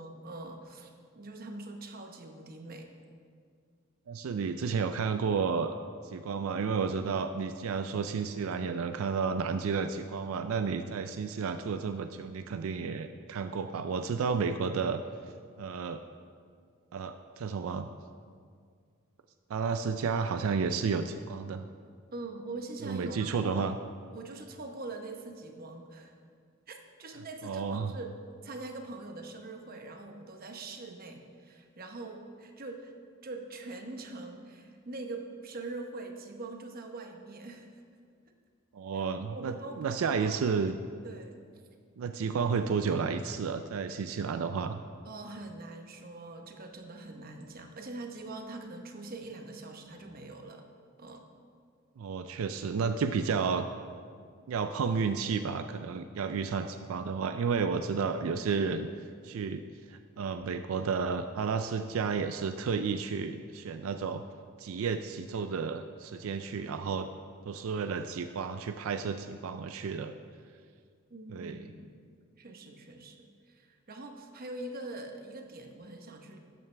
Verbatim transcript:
呃，就是他们说超级无敌美。但是你之前有看过极光吗？因为我知道你既然说新西兰也能看到南极的极光嘛，那你在新西兰住了这么久，你肯定也看过吧？我知道美国的，呃呃，叫什么阿拉斯加好像也是有极光的，嗯，我们新西兰有，如果没记错的话。我就是错过了那次极光。就是那次正好哦，是参加一个朋友的生日会，然后我们都在室内，然后就就全程那个生日会极光就在外面。哦，我那们都那下一次对。那极光会多久来一次啊？在新西兰的话，哦，很难说，这个真的很难讲，而且它极光它可能出现一两个小时它就没有了。嗯。哦，确实，那就比较要碰运气吧，可能要遇上极光的话，因为我知道有些人去呃美国的阿拉斯加也是特意去选那种几夜几昼的时间去，然后都是为了极光去拍摄极光而去的。对，嗯，确实确实。然后还有一个一个点，我很想去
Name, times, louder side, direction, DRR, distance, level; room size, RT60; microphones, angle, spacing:
voice 1, 0.0-2.9 22.1-23.4 24.1-26.1 26.7-28.2 28.4-32.9 33.2-37.7 38.9-39.0 39.3-40.4 41.0-41.4 45.0-50.6 51.0-51.3 71.1-71.9 72.4-76.4, right 2 dB, 45° right, 4 dB, 0.9 m, -43 dB
voice 2, 4.1-5.7 6.0-15.0 15.6-16.0 16.9-17.9 19.5-21.6 22.8-23.8 27.4-27.9 38.7-40.8 42.0-44.8 52.0-53.7 54.5-64.2 64.6-67.1 67.5-70.1 71.3-71.6, right 5 dB, 85° right, 9 dB, 0.4 m, -32 dB
12.5 x 8.9 x 3.3 m, 2.1 s
head